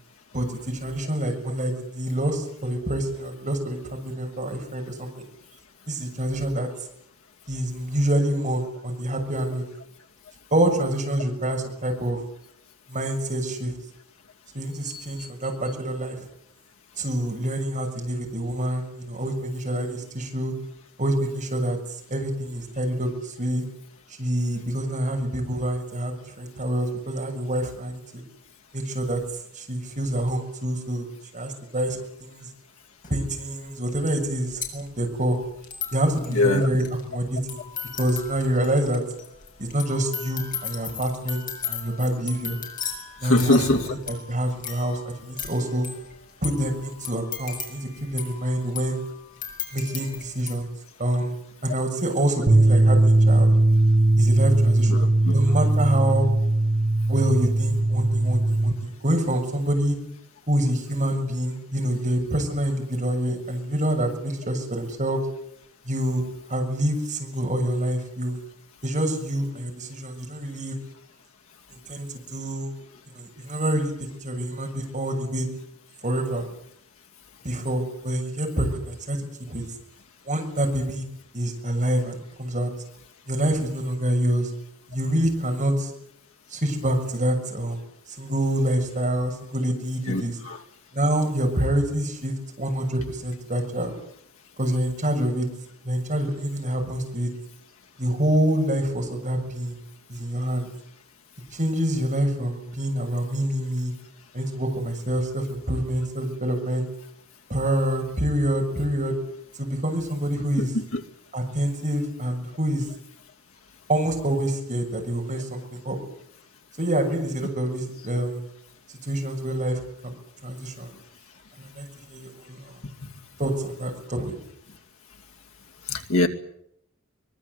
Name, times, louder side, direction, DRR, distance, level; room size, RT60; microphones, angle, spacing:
voice 1, 0.3-5.1 5.9-6.7 7.5-9.7 10.5-12.2 12.9-13.7 14.5-16.2 17.0-20.5 21.0-21.8 22.1-23.6 24.2-28.2 28.7-29.2 29.6-31.1 31.3-32.5 33.1-35.4 35.9-37.6 38.0-39.0 39.6-42.6 43.2-45.9 46.4-49.0 49.7-50.7 51.0-53.5 54.2-56.3 57.1-60.0 60.5-65.2 65.9-68.4 68.8-70.8 71.7-72.7 73.1-73.9 74.2-75.5 76.0-76.5 77.4-79.6 80.3-81.1 81.3-82.7 83.3-84.5 84.9-85.9 86.5-87.8 88.2-90.4 90.9-93.9 94.6-95.5 95.8-97.3 98.0-99.8 100.1-100.7 101.5-103.9 104.3-106.9 107.5-109.2 109.6-110.7 111.3-112.8 113.9-116.0 116.8-118.4 119.0-120.2 120.4-120.9 121.6-122.6 123.4-124.4, right 1 dB, 35° right, 2 dB, 7.0 m, -26 dB
sound 1, 33.0-33.1 33.9-34.0 34.2-50.5, left 7 dB, 40° left, 6.9 m, -37 dB
voice 2, 36.4-36.7 43.3-43.8 54.9-55.0 55.3-55.4 90.1-90.2 125.9-126.3, left 2 dB, 70° left, 2 dB, 2.6 m, -21 dB
sound 2, 52.5-58.7, right 2 dB, 55° right, 2.1 m, -19 dB
24.0 x 21.5 x 8.3 m, 0.73 s
head